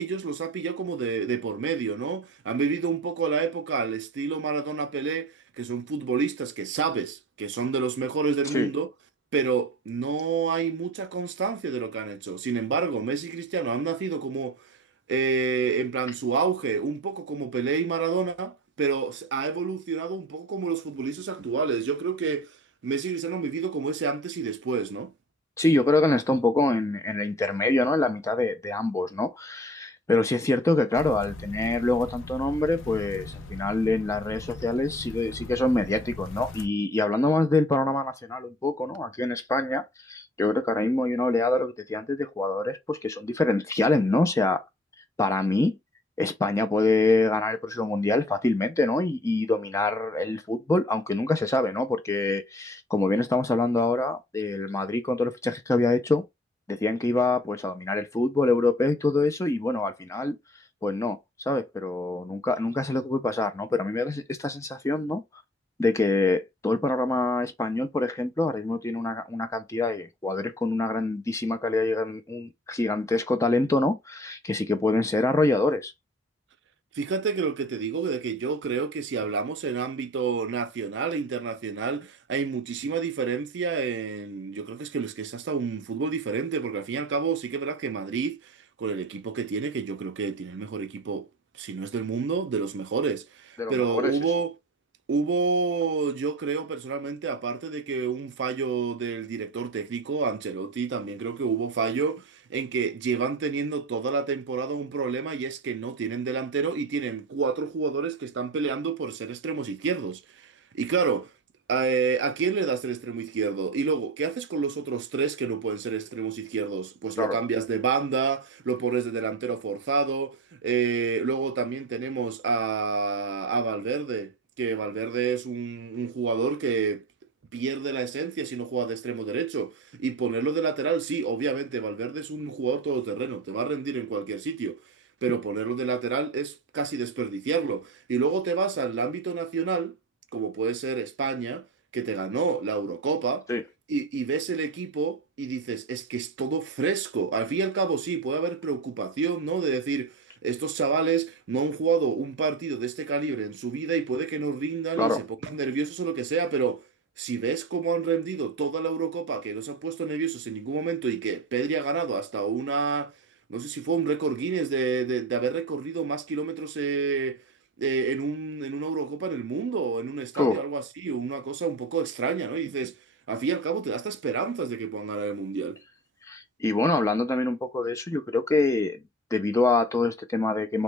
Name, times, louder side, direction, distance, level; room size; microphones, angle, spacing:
voice 1, 0.0-8.9 9.3-14.6 15.1-22.5 22.8-25.1 77.0-88.4 88.8-91.3 91.6-94.5 95.1-110.2 110.7-111.3 111.7-124.3 124.6-127.0 127.5-134.8 135.2-139.9 140.3-141.6 141.9-143.5 143.9-150.1 150.4-156.8 157.2-163.1 163.5-167.4 167.8-172.9 173.3-175.8, right 5 dB, 60° right, 0.4 m, -28 dB
voice 2, 25.6-44.6 45.2-45.8 46.2-56.2 56.7-60.4 60.8-61.2 61.5-65.2 65.8-75.9 93.6-94.1 117.2-117.4 143.5-143.6 155.0-155.2 170.3-170.6 176.2-179.0 179.3-180.8, left 2 dB, 15° left, 0.3 m, -25 dB
sound 1, 30.9-36.7, left 2 dB, 90° left, 0.5 m, -40 dB
3.0 x 2.2 x 3.2 m
head